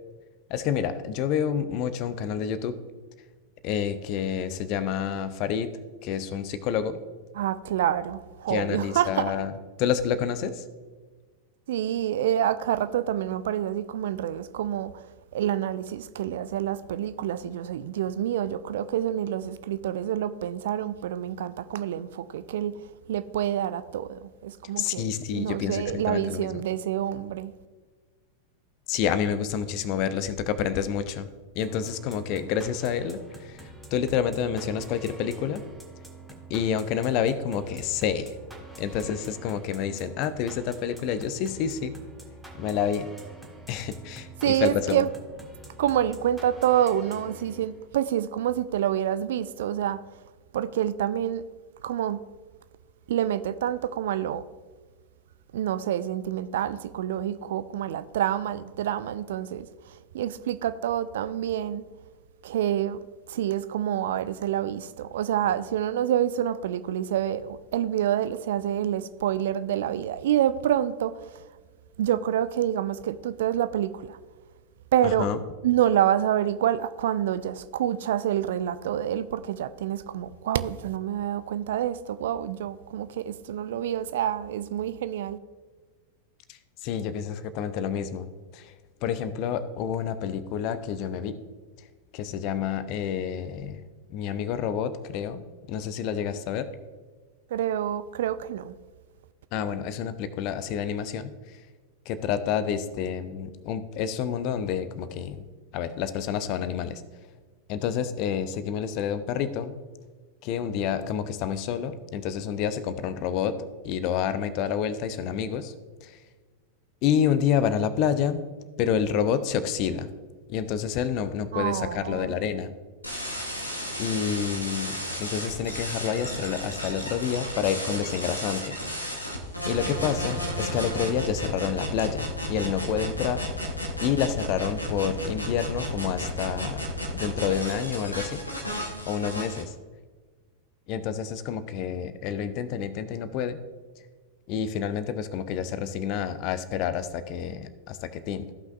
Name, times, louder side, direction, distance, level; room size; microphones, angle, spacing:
voice 1, 0.5-2.8 3.6-5.7 6.0-7.0 8.5-9.5 9.8-10.6 24.8-26.6 28.9-31.3 31.5-35.6 36.5-38.3 38.8-41.9 42.6-43.1 43.7-45.1 75.0-75.4 86.5-88.7 89.0-91.4 92.1-93.8 94.1-96.7 99.5-101.3 102.1-105.4 105.7-107.0 107.7-109.8 110.4-113.6 113.8-115.7 116.0-116.2 117.0-118.4 118.8-120.1 120.5-122.7 124.0-128.8 129.0-129.1 129.7-133.4 134.0-136.8 137.1-138.4 139.0-139.7 140.9-143.6 144.5-148.5, left 8 dB, 40° left, 0.6 m, -28 dB
voice 2, 7.3-9.3 11.7-14.9 15.3-22.7 23.1-27.5 44.4-45.1 45.8-50.0 50.5-51.4 51.8-52.2 53.1-54.4 55.5-59.7 60.1-61.8 62.4-63.0 63.3-71.1 72.0-74.2 74.9-75.3 75.6-85.4 97.5-98.7 121.5-122.4, right 11 dB, 60° right, 0.3 m, -27 dB
sound 1, 31.6-47.9, right 2 dB, ahead, 1.6 m, -46 dB
sound 2, 123.0-139.6, equal, 85° left, 1.2 m, -33 dB
15.0 x 5.7 x 2.5 m
figure-of-eight pair, 90°, 0 cm